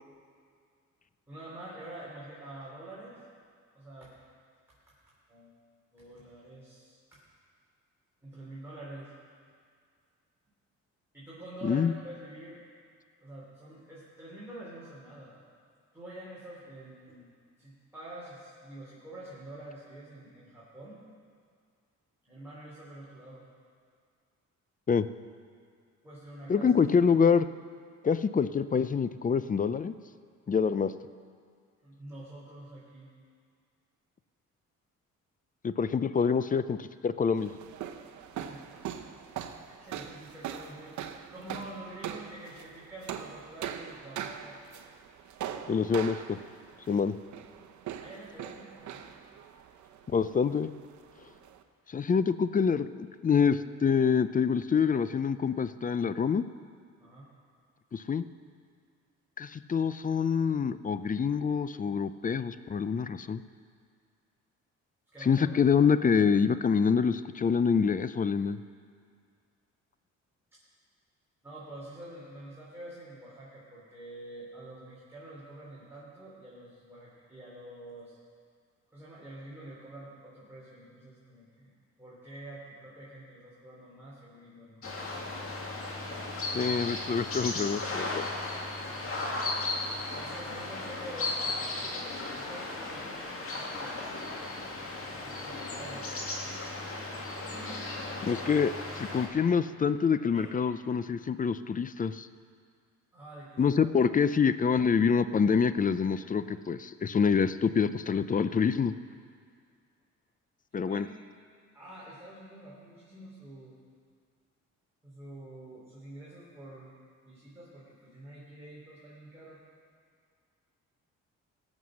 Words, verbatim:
Nggak mah ya uh, apa tadi? Masa dólares entre mil dólares y tú con dólares ¿Mm? puedes vivir, o sea, son es tres mil dólares no son nada. Tú allá en estos en, si pagas, digo, si cobras en dólares que es en, en Japón, hermano, estás del otro lado. Sí. Creo que en cualquier lugar, casi cualquier país en el que cobres en dólares, ya lo armaste. Nosotros aquí. Y por ejemplo, podríamos ir a gentrificar Colombia. En la Ciudad de México, semana. Bastante. O sea, sí me tocó que la, este, te digo, el estudio de grabación de un compa está en la Roma. Pues fui. Casi todos son o gringos o europeos por alguna razón. Sí me saqué de onda que iba caminando y los escuché hablando inglés o alemán. No, pero sí son, donde está feo es en Oaxaca, porque a los mexicanos les cobran en tanto y a los oaxaqueños y a los, ¿cómo se llama? Y a los gringos les cobran otro precio. Entonces, como que, ¿por qué a tu propia gente le estás cobrando más y a un gringo no? Sí, esto es un revés. Es que se confían bastante de que el mercado los van a ser siempre los turistas. No sé por qué si acaban de vivir una pandemia que les demostró que pues es una idea estúpida apostarle todo al turismo. Pero bueno. Ah, Estados Unidos bajó muchísimo su, su, sus ingresos por visitas porque pues nadie quiere ir, todo está bien caro.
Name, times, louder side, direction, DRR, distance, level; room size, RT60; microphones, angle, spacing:
voice 1, 1.3-3.2 3.7-4.1 5.3-5.6 5.9-7.2 8.2-9.1 11.1-12.6 13.2-15.3 15.9-17.3 17.6-21.1 22.3-23.4 26.0-26.8 31.8-33.1 38.4-39.3 39.6-44.6 48.0-49.1 57.0-57.3 65.1-65.6 70.5-70.6 71.4-78.2 78.9-81.7 82.0-84.8 88.9-89.4 90.1-94.0 95.0-96.1 97.5-97.8 98.2-98.5 100.3-100.5 103.1-104.0 110.7-111.1 111.7-113.8 115.0-116.9 117.2-119.6, right 1 dB, 10° right, -8 dB, 3.7 m, -47 dB
voice 2, 11.6-11.9 24.9-25.1 26.5-27.5 28.0-29.9 30.5-30.9 35.6-37.6 45.7-46.4 46.9-47.2 50.1-50.7 51.9-56.4 57.9-58.3 59.4-63.4 65.2-68.6 86.5-88.3 98.2-98.7 99.0-102.3 103.6-108.9 110.7-111.1, left 6 dB, 30° left, 13 dB, 0.5 m, -26 dB
sound 1, 37.4-51.6, right 9 dB, 70° right, 0.9 m, -42 dB
sound 2, 84.8-99.3, left 2 dB, 45° left, 2.3 m, -36 dB
17.5 x 7.5 x 6.4 m, 2.1 s
cardioid pair, 90°, 30 cm